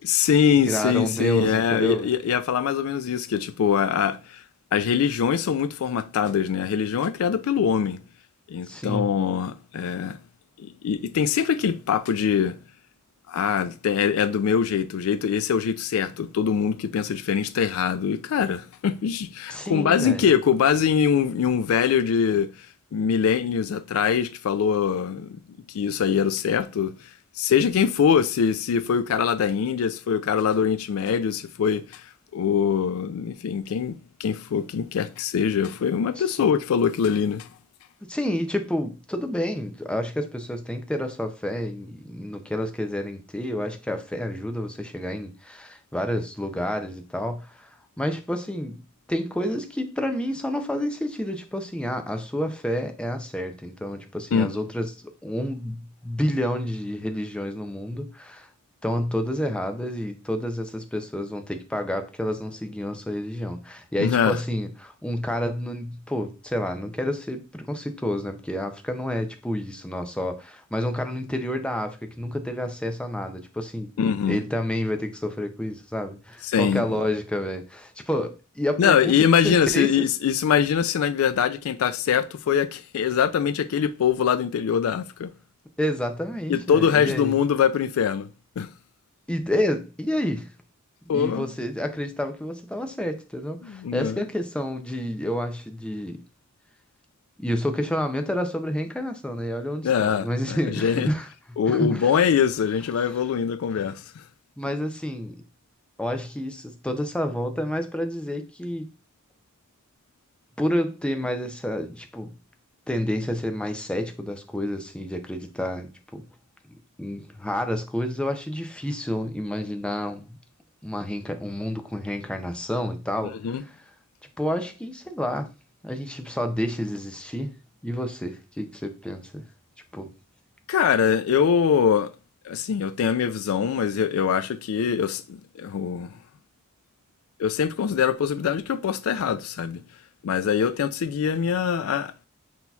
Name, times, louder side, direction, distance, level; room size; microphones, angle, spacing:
voice 1, 0.0-4.4 4.7-8.0 8.5-10.2 10.6-12.6 13.3-22.5 22.9-25.4 25.7-26.9 27.4-32.0 32.3-37.5 54.3-54.5 64.0-64.4 74.0-74.4 76.4-76.8 78.8-85.3 86.5-88.3 88.6-88.7 91.1-91.5 93.6-94.2 99.8-101.1 101.6-104.0 123.4-123.6 130.7-132.1 132.4-136.1 137.4-139.8 140.2-142.3, left 7 dB, 85° left, 0.3 m, -23 dB
voice 2, 0.7-2.1 8.7-9.1 19.5-20.3 36.2-36.5 38.0-48.8 49.1-58.5 58.8-73.9 74.3-80.1 85.8-87.4 89.3-90.5 91.1-96.2 97.4-101.3 101.7-102.1 103.0-103.1 103.7-103.9 104.6-105.4 106.0-108.9 110.6-112.3 112.9-116.2 117.0-120.4 120.8-123.3 124.4-125.5 125.8-127.5 127.8-129.4 129.9-130.1, left 1 dB, 5° left, 0.4 m, -29 dB
5.9 x 2.8 x 2.3 m
head